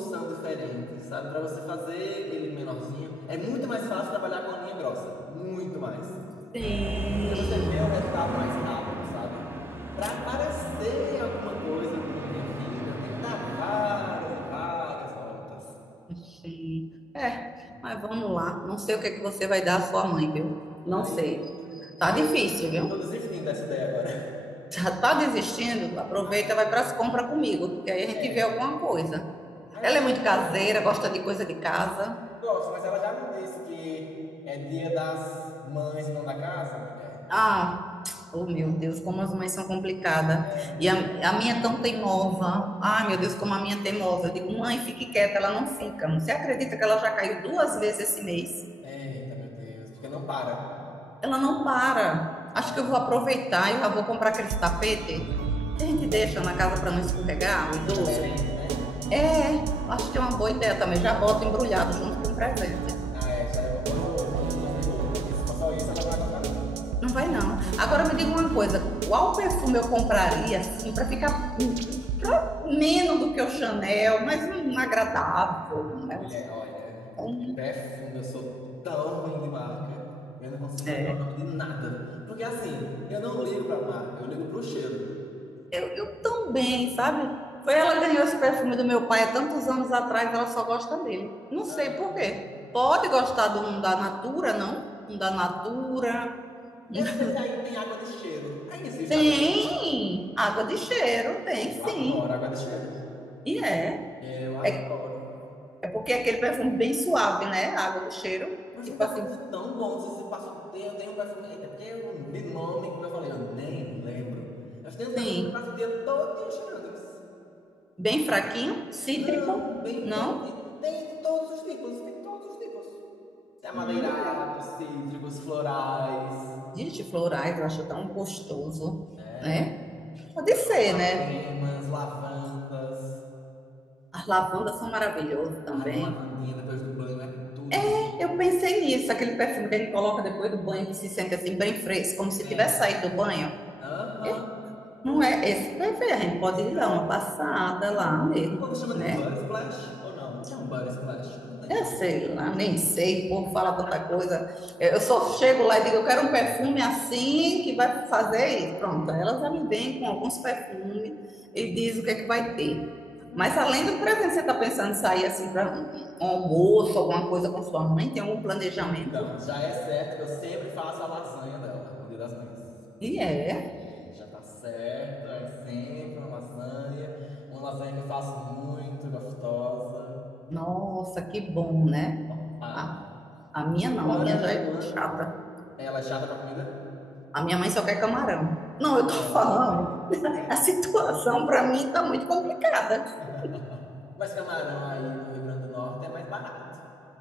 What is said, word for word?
são diferentes, sabe? Para você fazer ele menorzinho, é muito mais fácil trabalhar com a linha grossa, muito mais. Sim. Porque você vê o resultado mais rápido, sabe? Para aparecer alguma coisa no linha fina, tem que dar várias, várias voltas. Sim. É, mas vamos lá. Não sei o que, é que você vai dar à sua mãe, viu? Não sei. Tá difícil, viu? Eu tô desistindo dessa ideia agora. Já tá desistindo? Aproveita e vai para as compras comigo, porque aí a gente vê alguma coisa. Ela é muito caseira, gosta de coisa de casa. Gosto, mas ela já me disse que é dia das mães não da casa. Ah, oh meu Deus, como as mães são complicadas. E a, a minha é tão teimosa. Ai meu Deus, como a minha é teimosa. Eu digo, mãe, fique quieta, ela não fica. Você acredita que ela já caiu duas vezes esse mês? Eita, meu Deus, porque não para. Ela não para. Acho que eu vou aproveitar e já vou comprar aquele tapete que a gente deixa na casa para não escorregar, o idoso. É, acho que é uma boa ideia também. Já boto embrulhado junto com o presente. Ah, é, já é só isso, ela vai comprar. Não vai não. Agora me diga uma coisa, qual perfume eu compraria assim para ficar pra menos do que o Chanel, mas um agradável, né? Olha, olha, um perfume, eu sou tão ruim de marca. Eu não consigo lembrar o nome de nada. Porque assim, eu não ligo pra marca, eu ligo pro cheiro. Eu, eu também, sabe? Foi ela que ganhou esse perfume do meu pai há tantos anos atrás, ela só gosta dele. Não sei por quê. Pode gostar de um da Natura, não? Um da Natura. Esse aí tem água de cheiro. É isso, tem! Água de cheiro, tem sim. Adoro água de cheiro. E é. Eu adoro. É, é porque é aquele perfume bem suave, né? Água de cheiro. Tipo assim, tão bom, se você passa o tempo, eu tenho um perfume, é porque eu vi nome, como eu falei, eu nem lembro. Eu tenho um perfume que passa o dia todo cheirando. Bem fraquinho? Cítrico? Não? Bem, não? Tem, tem todos os tipos, tem todos os tipos. Tem amadeirados, cítricos, florais. Gente, florais eu acho tão gostoso, é. Né? Pode ser, né? Cremas, lavandas. As lavandas são maravilhosas também. Lavandinha depois do banho, né? É, eu pensei nisso, aquele perfume que a gente coloca depois do banho, que se sente assim bem fresco, como se tivesse saído do banho. Uhum. É, não é esse perfume, a gente pode ir dar uma passada lá mesmo. Como chama, né? De Body Splash ou não? Chama Body Splash? Eu sei lá, nem sei, o povo fala tanta coisa. Eu só chego lá e digo, eu quero um perfume assim que vai fazer isso. Pronto, ela já me vem com alguns perfumes e diz o que é que vai ter. Mas além do presente, você está pensando em sair assim para um almoço, alguma coisa com sua mãe? Tem algum planejamento? Então, já é certo que eu sempre faço a lasanha dela, no Dia das Mães. E é? Já tá certo, é sempre uma lasanha. Uma lasanha que eu faço muito gostosa. Nossa, que bom, né? Ah, a minha não, a minha já é chata. Ela é chata pra comida? A minha mãe só quer camarão. Não, eu tô falando, a situação pra mim tá muito complicada. Mas camarão aí no Rio Grande do Norte é mais barato.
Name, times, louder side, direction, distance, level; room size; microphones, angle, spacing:
voice 1, 0.0-6.1 7.2-9.5 10.0-15.6 20.9-21.5 22.1-22.3 22.9-24.3 26.2-26.9 28.1-28.4 29.7-30.1 30.4-30.8 32.4-34.2 34.4-35.4 35.6-37.2 40.4-40.9 48.8-50.7 52.6-53.1 55.9-56.7 57.9-58.9 63.1-66.6 76.1-77.2 77.6-78.5 78.8-80.0 80.4-85.0 91.7-92.4 96.9-99.4 101.7-103.0 104.2-105.3 108.8-114.5 114.8-117.0 119.1-120.5 120.8-122.9 123.6-126.4 129.2-129.7 130.4-130.6 130.9-133.0 135.7-137.9 142.4-142.8 143.8-144.5 145.1-145.3 146.4-147.2 147.9-148.1 148.6-151.8 152.4-152.5 153.6-153.9 154.8-154.9 163.3-163.5 168.8-172.6 173.0-173.2 173.6-180.3 182.3-183.2 183.9-185.0 185.8-186.7 189.1-189.6 190.3-190.6 193.2-193.8 194.2-196.6, left 2 dB, 60° left, 1.9 m, -33 dB
voice 2, 6.5-7.9 16.1-21.5 21.8-23.0 24.7-29.3 29.8-32.2 37.3-40.5 40.8-48.5 51.2-55.3 55.8-58.3 59.1-62.8 67.0-76.3 77.2-77.6 80.9-81.2 85.7-96.5 96.9-97.4 99.1-102.3 103.4-104.2 104.6-105.0 105.8-108.6 109.0-109.3 115.2-115.5 118.0-119.7 120.0-120.5 123.7-124.5 126.7-129.0 129.4-129.8 130.4-131.4 134.1-136.2 137.7-143.6 144.2-144.5 145.0-148.6 148.9-149.3 151.7-161.2 161.5-162.9 163.3-169.1 173.0-173.8 180.5-182.3 182.7-183.0 183.5-184.7 185.0-185.4 187.3-193.1 193.4-193.6, equal, ahead, 0.7 m, -26 dB
sound 1, 6.6-14.7, right 1 dB, 20° right, 1.2 m, -34 dB
sound 2, 54.3-72.4, right 5 dB, 70° right, 0.6 m, -31 dB
14.5 x 6.4 x 6.5 m
hypercardioid pair, 45°, 12 cm